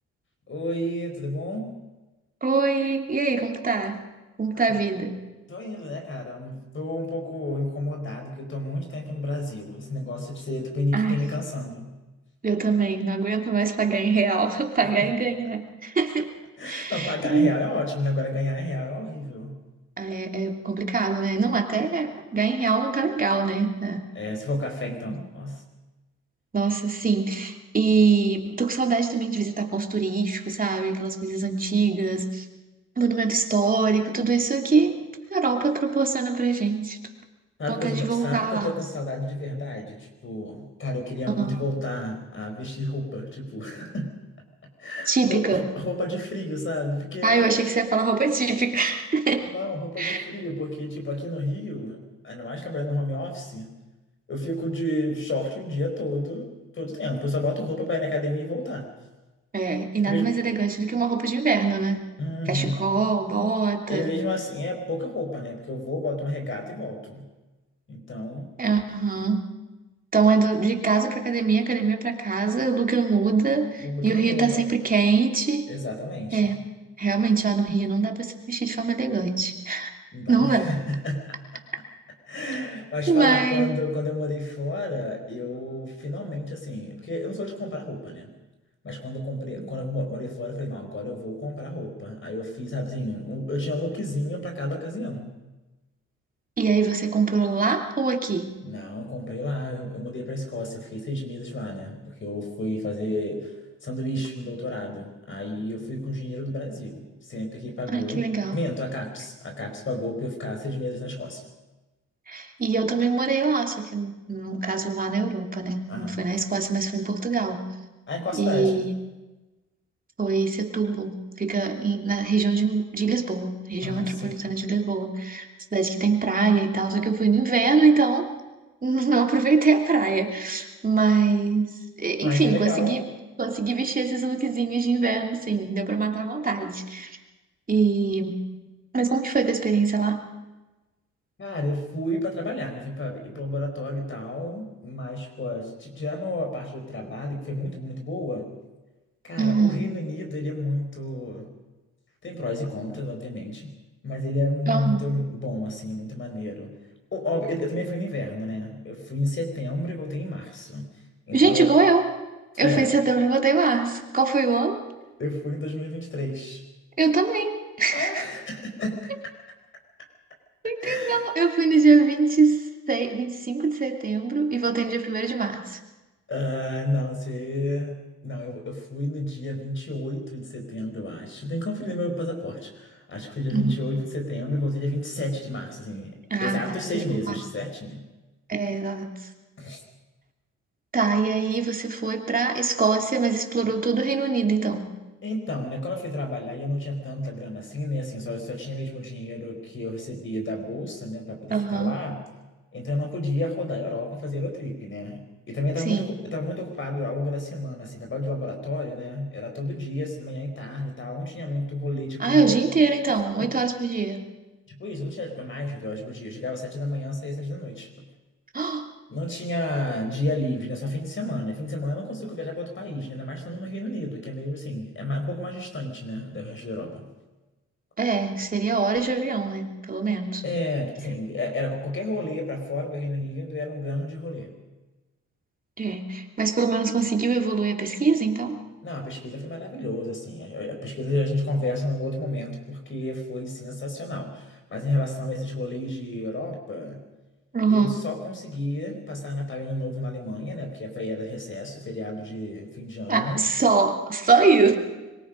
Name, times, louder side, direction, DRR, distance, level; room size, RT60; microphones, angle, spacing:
voice 1, 0.5-1.7 4.5-4.9 5.5-11.9 15.0-15.1 16.6-19.6 24.1-25.6 37.6-44.1 44.8-47.5 49.4-53.7 54.3-56.5 56.7-58.9 60.1-60.3 62.2-62.8 63.9-67.2 67.9-68.5 73.8-74.7 75.7-76.6 80.1-81.6 82.3-88.3 88.8-95.4 98.6-111.5 115.9-116.2 118.1-118.8 123.8-124.4 132.2-133.0 141.4-148.5 149.2-151.5 152.2-153.7 154.0-156.7 157.1-160.9 161.3-161.7 162.6-162.9 165.2-166.6 167.9-169.1 170.8-171.2 176.3-177.9 178.2-188.0 189.6-189.8 195.2-202.2 202.7-205.2 205.5-212.6 213.4-213.5 214.7-217.9 219.1-227.1 230.4-234.5 238.8-247.0 247.7-253.5, left 1 dB, 40° left, 5 dB, 4.9 m, -31 dB
voice 2, 2.4-4.0 4.4-5.1 10.9-11.2 12.4-16.3 16.6-17.5 20.0-24.1 25.1-25.2 26.5-32.4 33.0-35.0 35.3-37.0 37.7-38.7 41.4-41.6 45.1-45.6 47.2-49.5 50.0-50.2 59.5-62.1 62.5-64.1 68.6-69.4 70.1-75.7 76.3-76.6 77.0-79.9 80.3-80.7 83.1-83.7 96.6-98.5 107.9-108.6 112.3-117.6 118.4-118.9 120.2-128.3 128.8-133.0 133.4-137.2 137.7-138.3 138.9-140.2 149.4-149.8 154.7-155.1 161.3-162.1 162.6-164.8 167.0-168.2 170.6-175.8 183.5-183.8 186.3-187.4 188.5-189.1 190.9-194.8 201.5-202.0 205.8-206.1 212.2-214.3 218.5-218.9 228.0-230.4 235.8-238.6 247.5-247.9 253.1-254.8, right 4 dB, 30° right, 4 dB, 2.9 m, -23 dB
25.0 x 22.5 x 5.3 m, 1.1 s
cardioid pair, 90°, 30 cm